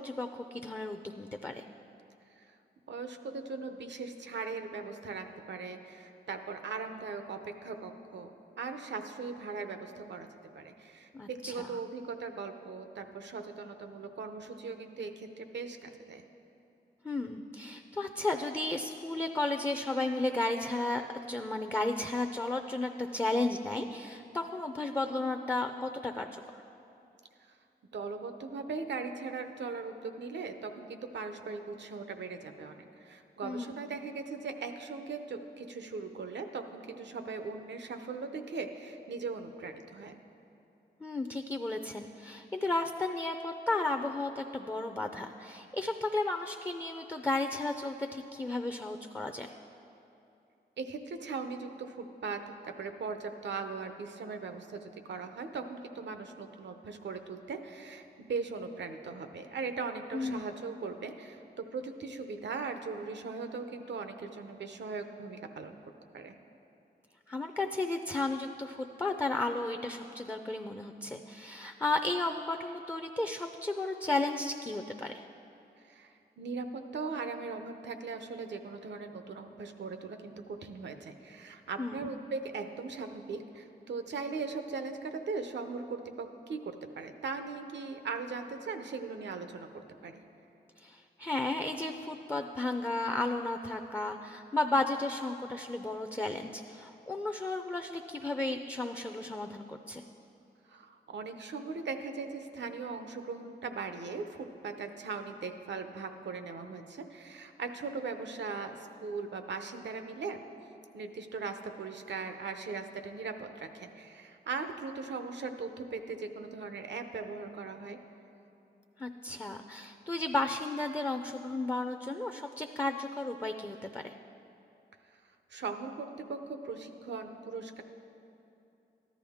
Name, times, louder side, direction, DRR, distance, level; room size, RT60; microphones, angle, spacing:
voice 1, 0.0-1.7 11.1-11.7 17.0-21.0 21.3-26.4 33.4-33.7 41.0-49.5 60.1-60.4 67.3-75.2 81.8-82.1 90.8-100.0 119.0-124.1, left 2 dB, 15° left, 5 dB, 0.4 m, -33 dB
voice 2, 2.9-8.3 8.6-10.3 10.5-16.2 27.5-27.6 27.9-40.1 50.8-65.8 66.1-66.4 75.9-89.7 90.0-90.2 100.7-110.4 110.9-118.0 125.5-127.8, right 4 dB, 85° right, 7 dB, 0.7 m, -39 dB
13.5 x 11.0 x 3.5 m, 2.7 s
cardioid pair, 65°, 18 cm